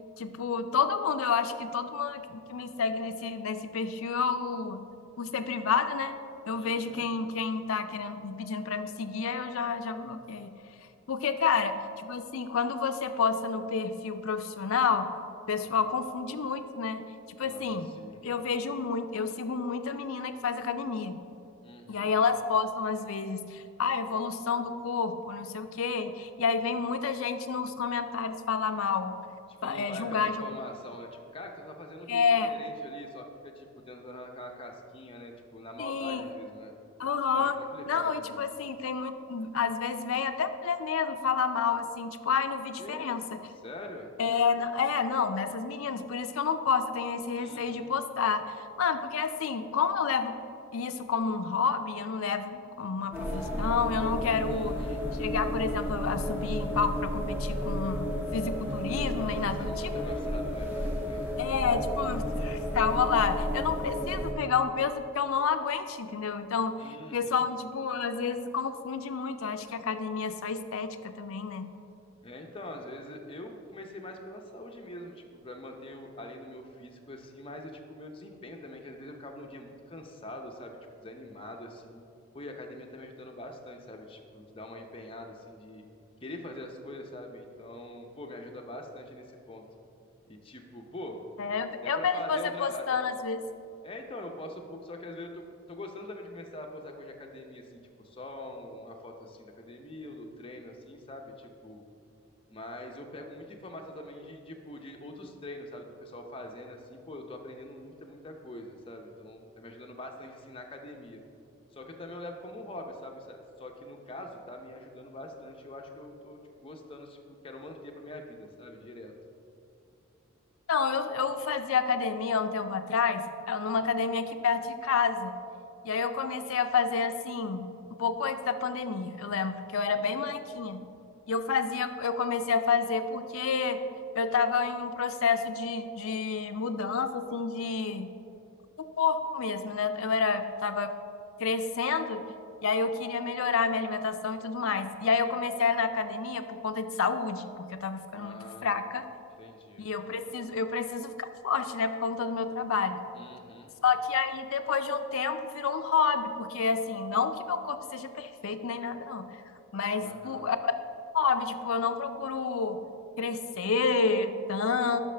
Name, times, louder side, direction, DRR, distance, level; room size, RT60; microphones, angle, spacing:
voice 1, 0.2-4.8 5.2-6.2 6.5-10.5 11.1-15.1 15.5-17.0 17.4-17.9 18.2-21.2 21.9-29.2 29.6-30.6 32.1-32.5 35.8-36.2 37.0-37.6 37.9-43.4 44.2-50.4 50.7-54.8 55.2-59.9 61.4-66.8 67.1-71.7 91.4-93.4 120.7-125.3 125.8-127.7 128.0-130.8 131.3-133.8 134.1-138.1 139.0-140.9 141.4-142.2 142.6-149.0 149.8-153.0 153.8-159.3 159.7-160.7 161.1-162.8 163.2-165.0, left 5 dB, 75° left, 10 dB, 0.4 m, -29 dB
voice 2, 6.5-7.1 15.6-15.9 17.4-18.2 21.6-22.1 29.5-36.7 37.3-38.5 42.8-44.1 47.4-47.9 54.5-55.0 59.1-61.4 66.8-67.5 72.2-80.8 81.0-82.0 82.3-85.8 86.2-89.6 90.3-91.3 91.8-93.0 93.8-95.4 95.7-101.8 102.5-111.2 111.7-117.2 117.4-119.1 123.8-123.9 129.9-130.3 148.1-148.8 149.4-149.9 153.1-153.7 160.0-160.4, left 1 dB, 25° left, 3 dB, 0.6 m, -44 dB
sound 1, 53.1-64.3, equal, 10° right, 0.8 m, -32 dB
10.5 x 6.0 x 3.3 m, 2.6 s
head